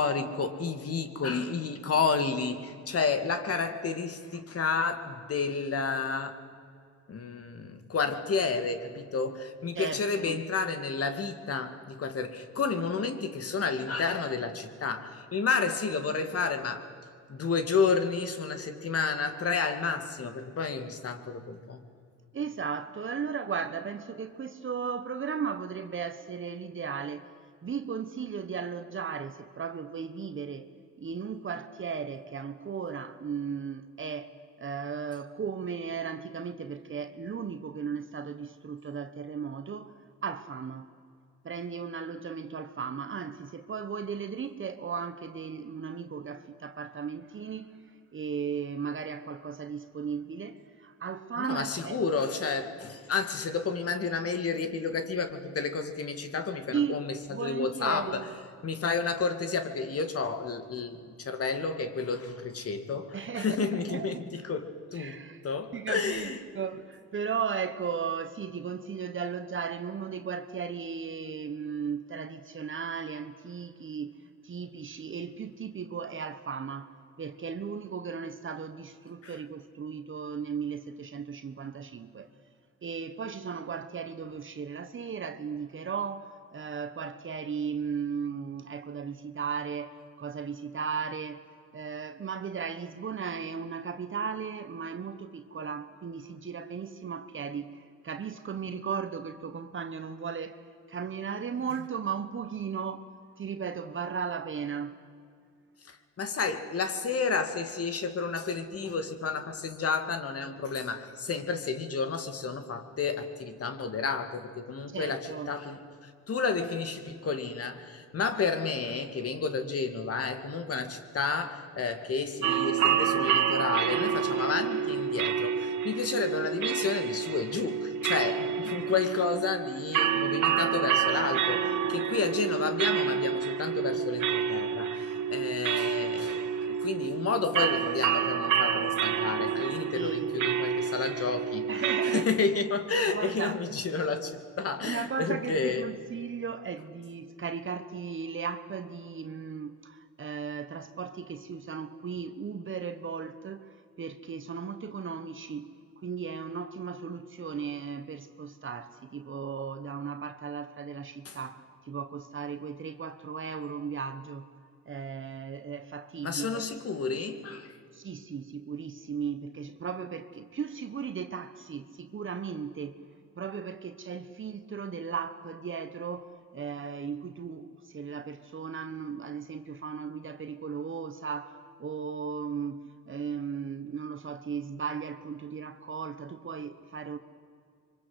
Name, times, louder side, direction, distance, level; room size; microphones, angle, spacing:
voice 1, 0.0-6.4 7.1-16.9 17.3-21.8 51.4-58.2 58.6-65.2 65.4-66.4 79.2-79.3 105.9-141.7 142.0-145.9 161.2-161.4 166.2-167.8, left 5 dB, 50° left, 2.5 m, -31 dB
voice 2, 9.7-10.4 22.3-27.2 27.6-30.7 31.0-39.9 40.2-40.9 41.4-47.8 48.1-52.0 56.7-57.0 57.3-58.3 63.1-63.6 63.9-64.2 64.9-65.4 65.7-74.2 74.4-82.3 82.8-91.4 91.7-103.1 103.4-105.0 114.9-115.5 139.8-140.5 141.7-142.3 143.1-143.6 144.8-164.5 164.9-166.6 167.9-173.0 173.4-187.2, right 6 dB, 40° right, 1.3 m, -36 dB
sound 1, 122.4-142.2, right 8 dB, 80° right, 2.0 m, -28 dB
25.5 x 24.0 x 8.1 m
cardioid pair, 90°, 30 cm